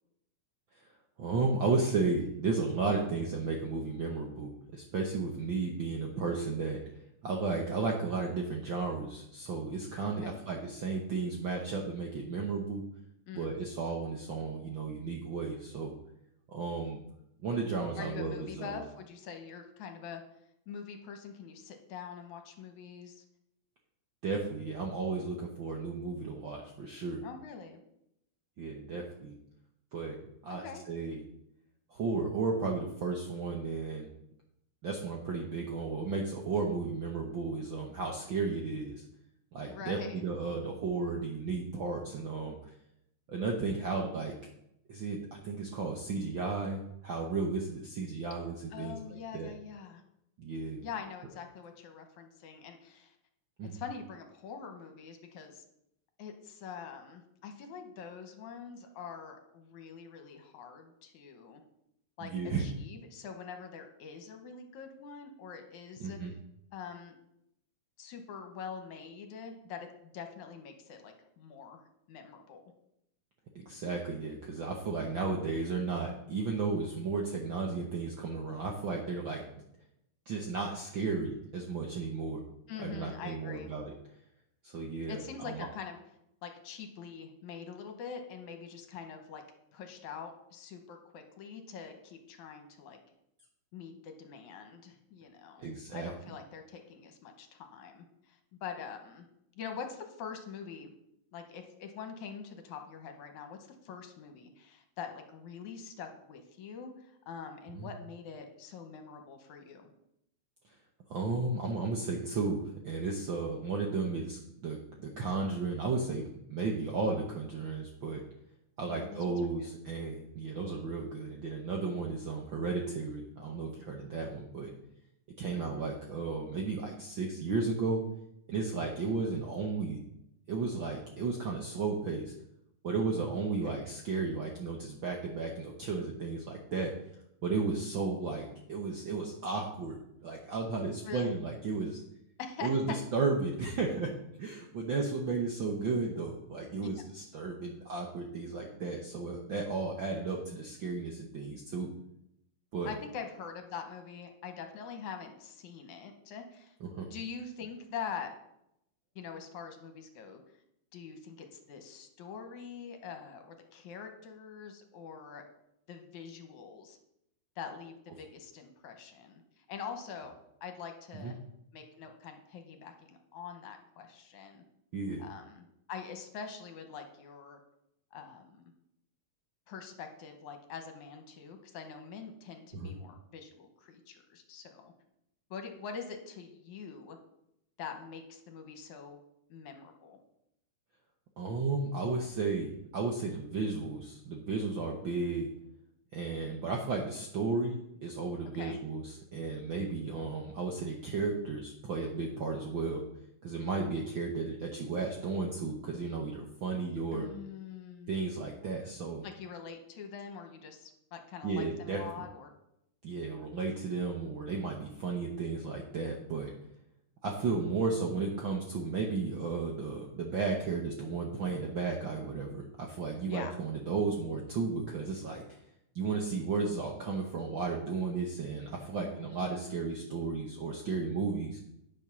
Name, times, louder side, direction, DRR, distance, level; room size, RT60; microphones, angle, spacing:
voice 1, 1.2-6.8 7.2-12.8 13.3-15.9 16.5-17.0 17.4-18.8 24.2-27.2 28.6-29.3 29.9-30.2 30.4-31.2 31.9-34.1 34.8-39.0 39.5-42.6 43.3-44.3 44.9-49.5 50.4-50.8 53.6-53.8 62.2-62.7 66.0-66.3 73.6-79.4 80.3-82.4 82.8-83.8 84.6-85.7 95.6-96.1 107.7-107.9 111.1-116.2 116.5-118.2 118.8-124.7 125.4-128.0 128.5-130.0 130.5-132.3 132.8-136.9 137.4-140.0 140.2-142.0 142.6-142.9 143.1-144.1 144.4-151.9 152.7-152.9 156.8-157.1 171.1-171.3 174.9-175.2 182.7-182.9 191.4-195.5 196.1-203.0 203.4-207.3 208.1-209.2 211.4-212.3 213.0-216.5 217.2-225.4 225.9-231.6, right 4 dB, 65° right, 0 dB, 1.2 m, -34 dB
voice 2, 13.3-13.6 18.0-20.2 20.7-23.2 27.2-27.8 30.5-30.8 39.7-40.2 48.7-50.0 50.8-53.2 53.7-55.6 56.2-61.6 62.2-62.3 62.6-66.2 66.7-67.2 68.0-71.8 72.1-72.6 82.7-83.7 85.1-86.0 86.4-89.4 89.7-93.0 93.7-99.3 99.6-100.9 101.3-109.9 118.9-119.7 125.5-126.0 133.6-133.7 141.0-141.3 142.4-143.0 152.9-156.8 157.1-158.3 159.2-160.4 160.9-165.4 165.9-167.0 167.6-170.3 170.6-171.4 171.7-174.6 175.2-177.6 178.1-178.7 179.7-184.9 185.5-187.2 187.8-189.2 189.5-190.2 198.5-198.8 207.1-208.1 209.2-212.5 223.3-223.5 229.0-229.6, left 6 dB, 75° left, 5 dB, 2.4 m, -44 dB
9.9 x 6.4 x 6.0 m, 0.79 s
omnidirectional pair, 3.6 m